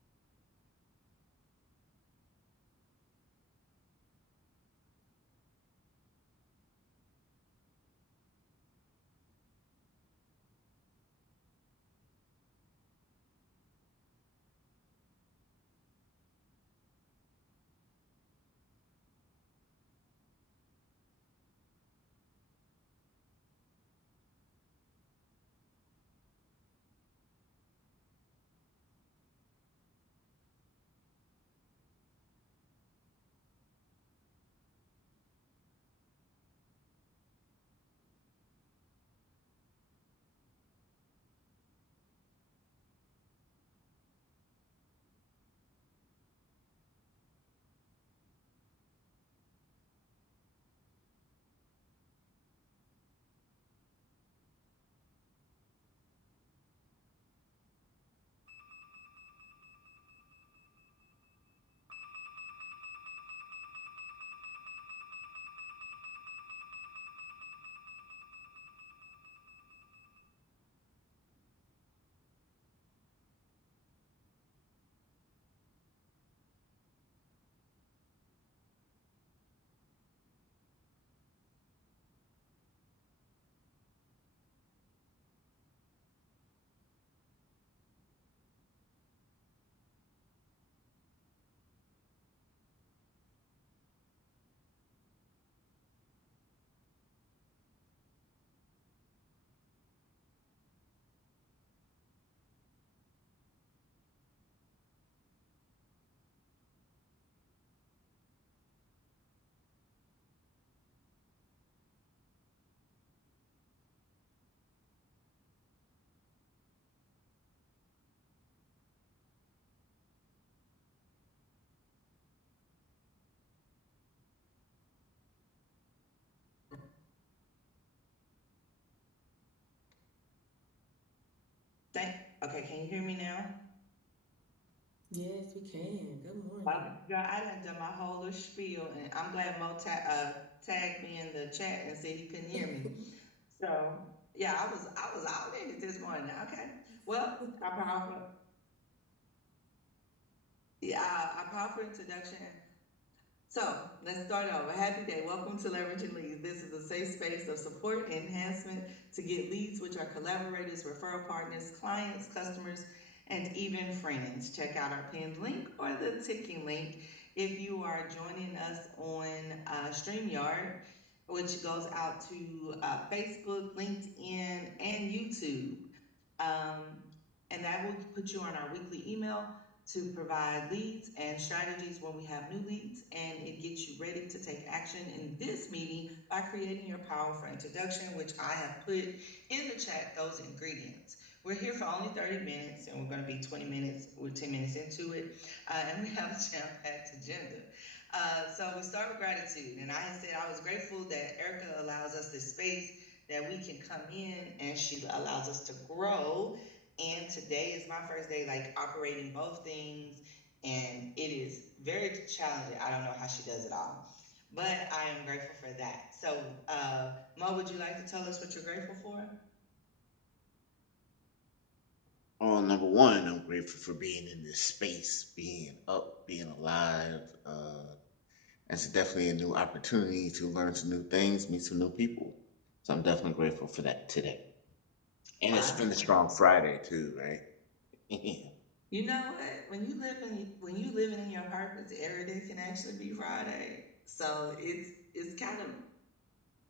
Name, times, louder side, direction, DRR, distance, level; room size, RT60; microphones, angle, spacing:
sound 1, 58.5-61.0 61.9-70.2, left 5 dB, 25° right, 1.4 m, -49 dB
voice 1, 132.4-133.5 136.6-140.4 140.6-142.9 143.6-144.0 144.3-147.3 147.6-148.2 150.8-152.6 153.5-171.0 171.3-175.8 176.4-177.0 177.5-179.5 179.9-219.3 235.5-236.1 238.9-243.8 244.1-244.8 245.1-245.7, left 2 dB, 30° left, -1 dB, 1.6 m, -39 dB
voice 2, 135.1-136.9 142.5-142.7 143.0-143.1 146.9-147.0 147.4-147.5, right 1 dB, 55° right, 0 dB, 1.8 m, -43 dB
voice 3, 222.4-228.0 228.7-232.3 232.9-234.4 235.4-237.4 238.1-238.5, left 6 dB, 85° left, 10 dB, 0.5 m, -31 dB
11.0 x 10.5 x 2.3 m, 0.73 s
head